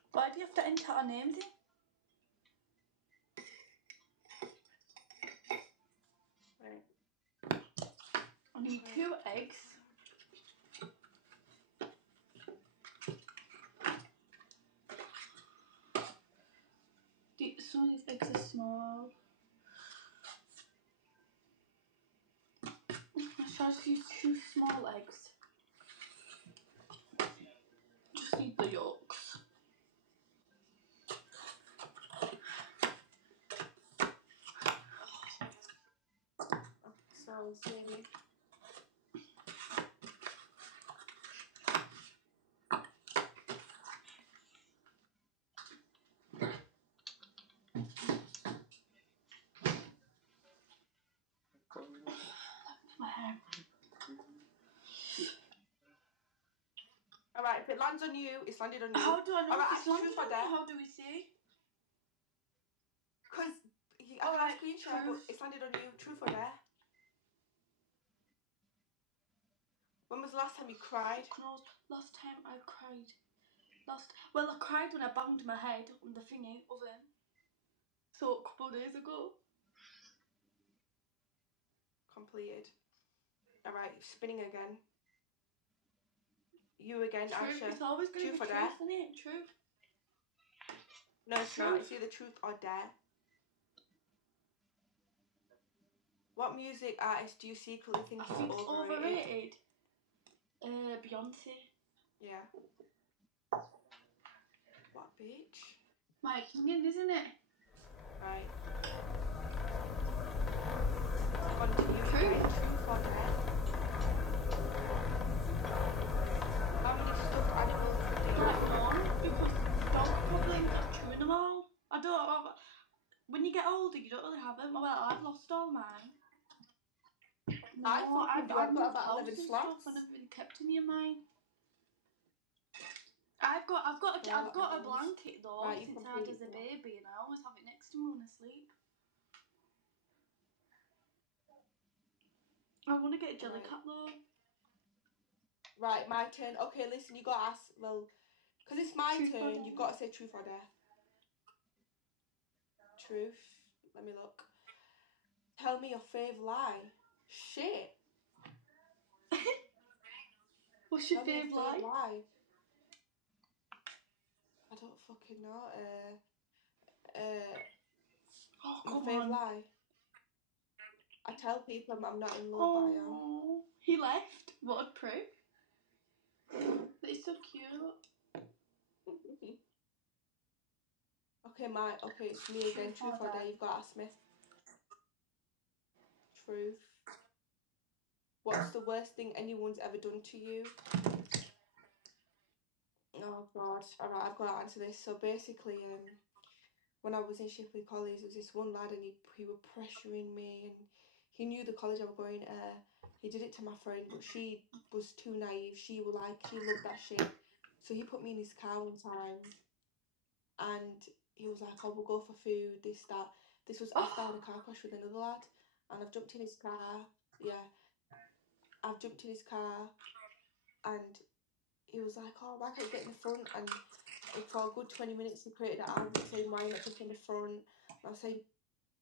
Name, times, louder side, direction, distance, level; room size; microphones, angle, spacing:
voice 1, 0.1-1.5 3.4-3.7 4.3-4.5 5.1-5.7 7.4-9.8 10.3-10.4 10.7-10.9 11.8-11.9 12.3-12.6 13.0-14.1 14.9-15.5 15.9-16.1 17.4-19.1 19.7-20.4 22.6-25.3 25.8-26.9 27.1-27.5 28.1-29.4 31.1-33.0 33.5-33.7 34.0-35.7 36.4-36.7 37.1-37.2 37.6-38.2 38.6-38.8 39.1-42.1 42.7-44.0 45.6-45.8 46.3-46.6 47.7-48.6 49.3-49.9 51.7-51.8 52.1-53.4 54.0-54.1 54.8-55.5 58.9-61.2 64.2-64.5 64.8-65.2 65.7-65.8 66.3-66.4 71.4-73.0 73.9-77.1 78.1-79.3 87.3-89.5 90.7-90.8 91.4-91.8 97.9-99.5 100.6-101.7 102.5-102.6 103.5-103.7 104.2-104.4 104.7-104.8 106.2-107.3 107.8-107.9 108.8-109.0 111.8-112.5 114.1-114.2 114.6-114.7 118.3-121.6 121.9-122.8 123.3-126.1 127.5-131.2 132.7-133.0 133.4-138.6 141.5-141.6 142.9-144.2 149.2-149.8 152.8-153.1 158.4-158.5 159.3-159.6 160.0-160.3 160.9-161.9 163.9-164.0 167.5-167.7 168.3-169.4 170.8-170.9 172.3-175.3 176.5-177.9 178.3-178.5 182.3-183.5 184.7-184.8 187.1-187.2 188.5-188.7 190.6-191.5 206.4-206.8 207.2-207.3 213.9-214.3 218.1-218.3 220.0-220.3 222.8-223.1 223.5-223.8 224.1-224.6 226.0-226.9, right 7 dB, 85° right, 0.4 m, -39 dB
voice 2, 37.1-38.0 57.3-59.1 59.5-60.5 63.3-63.5 64.0-66.5 70.1-71.3 82.2-82.6 83.6-84.8 86.8-87.8 88.2-88.7 91.3-92.9 96.4-98.2 98.5-99.2 102.2-102.5 104.9-105.8 108.2-108.5 111.6-113.4 116.8-118.8 127.8-129.7 134.2-135.0 135.6-136.6 143.4-143.7 145.8-148.0 148.7-150.7 153.0-153.6 153.9-154.3 154.7-154.9 155.6-156.9 157.3-157.9 161.1-162.2 164.7-166.2 167.1-167.6 168.8-169.6 171.2-173.2 179.1-179.6 181.4-184.1 186.5-186.8 188.4-190.7 193.1-196.2 196.5-196.6 197.0-202.8 203.2-204.6 204.9-207.2 207.8-209.5 210.6-211.1 211.4-215.4 215.9-217.1 217.4-217.7 218.8-219.9 220.8-221.1 221.9-223.8 224.3-228.4, left 7 dB, 80° left, 0.6 m, -41 dB
voice 3, 47.1-47.5 51.7-52.1 53.5-53.6 54.1-54.4 73.7-73.8 79.8-80.1 90.6-91.0 91.4-91.6 114.0-114.1 114.5-114.6 115.7-115.8, right 1 dB, 5° right, 0.4 m, -54 dB
sound 1, 107.9-121.3, left 4 dB, 35° left, 0.6 m, -34 dB
3.6 x 3.1 x 2.2 m
hypercardioid pair, 95°, 0 cm